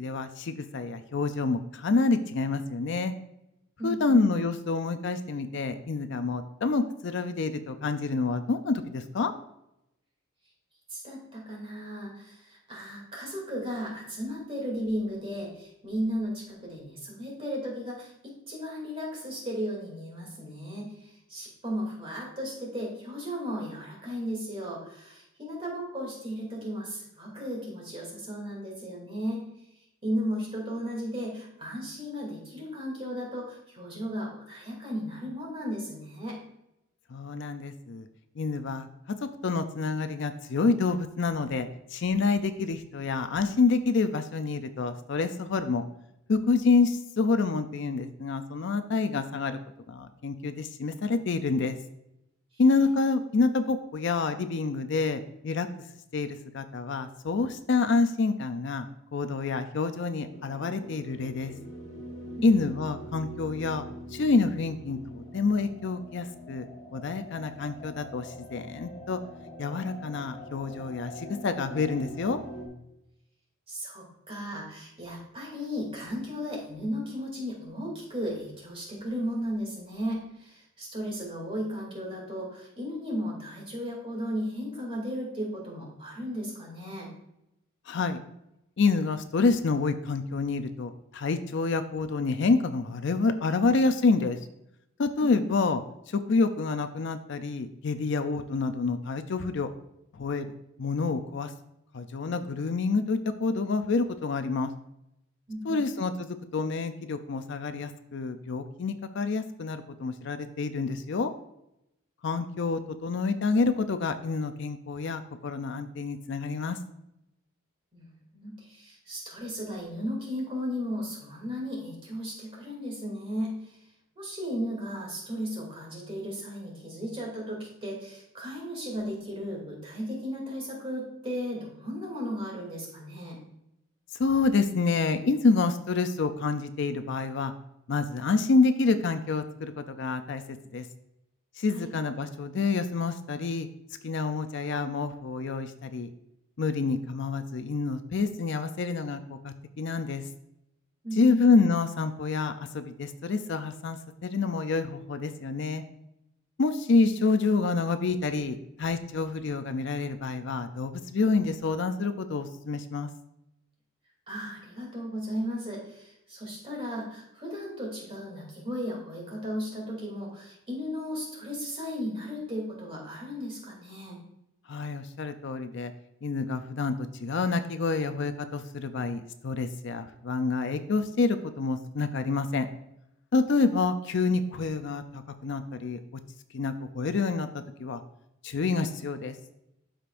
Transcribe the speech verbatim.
では、仕草や表情もかなり違いますよね。普うん。段の様子を思い返してみて、犬が最もくつろいでいると感じるのはどんな時ですか？いつだったかな。あー家族が集まっているリビングで、みんなの近くで寝そべってる時が一番リラックスしてるように見えますね。尻尾もふわっとしてて、表情も柔らかいんですよ。日向ぼっこをしている時もすごく気持ちよさそうなんですよね。犬も人と同じで安心ができる環境だと表情が穏やかになるもんなんですね。そうなんです。犬は家族とのつながりが強い動物なので、信頼できる人や安心できる場所にいると、ストレスホルモン、副腎質ホルモンっていうんですが、その値が下がることが研究で示されているんです。日向日向ぼっこやリビングでリラックスしている姿は、そうした安心感が行動や表情に現れている例です。うん。犬は環境や周囲の雰囲気にとても影響を受けやすく、穏やかな環境だと自然と柔らかな表情や仕草が増えるんですよ。そっか。やっぱり環境が犬の気持ちに大きく影響してくるもんなんですね。ストレスが多い環境だと犬にも体調や行動に変化が出るっていうこともあるんですかね。はい。犬がストレスの多い環境にいると、体調や行動に変化が現れ現れやすいんです。例えうん。ば、食欲がなくなったり、下痢や嘔吐などの体調不良、吠える、物を壊す、過剰なグルーミングといった行動が増えることがあります。ストレスが続くと免疫力も下がりやすく、病気にかかりやすくなることも知られているんですよ。環境を整えてあげることが犬の健康や心の安定につながります。うん、ストレスが犬の健康にもそんなに影響してくるんですね。もし犬がストレスを感じている際に気づいちゃった時って、飼い主ができる具体的な対策ってどんなものがあるんですかね。そうですね。犬がストレスを感じている場合は、まず安心できる環境を作ることが大切です。はい。静かな場所で休ませたり、好きなおもちゃや毛布を用意したり、無理に構わず犬のペースに合わせるのが効果的なんです。十うん。分の散歩や遊びでストレスを発散させるのも良い方法ですよね。もし症状が長引いたり、体調不良が見られる場合は、動物病院で相談することをお勧めします。ああ、ありがとうございます。そしたら、普段と違う鳴き声や吠え方をした時も、犬のストレスサインになるっていうことがあるんですかね。はい、おっしゃる通りで、犬が普段と違う鳴き声や吠え方をする場合、ストレスや不安が影響していることも少なくありません。例えば、急に声が高くなったり、落ち着きなく吠えるようになったときは、注意が必要です。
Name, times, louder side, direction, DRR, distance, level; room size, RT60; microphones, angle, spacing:
voice 1, 0.0-3.1 3.8-9.3 37.1-38.1 38.4-38.9 39.2-45.8 46.3-49.6 49.9-51.8 52.6-55.7 56.1-58.9 59.1-61.5 62.4-63.9 64.1-66.6 66.9-69.2 69.6-72.4 87.9-88.2 88.8-94.4 95.0-95.8 96.1-99.7 100.1-100.5 100.8-101.5 101.9-104.7 105.6-111.3 112.2-116.8 134.2-137.5 137.9-140.4 140.7-140.9 141.6-143.7 144.0-146.1 146.6-150.2 151.2-155.8 156.6-163.1 174.7-175.9 176.2-176.9 177.2-182.7 183.3-186.0 186.5-187.5 187.8-188.0 188.4-189.4, left 4 dB, 55° left, 9 dB, 0.4 m, -27 dB
voice 2, 3.8-4.2 10.9-29.4 30.0-36.4 52.9-53.0 62.4-62.7 73.7-87.1 95.2-95.4 105.5-105.8 117.9-123.8 124.2-133.4 141.7-141.9 151.0-151.4 164.3-174.2, equal, 25° right, -2 dB, 2.5 m, -35 dB
sound 1, 60.3-72.7, equal, 35° left, 1.3 m, -43 dB
12.0 x 5.1 x 2.5 m, 0.84 s
head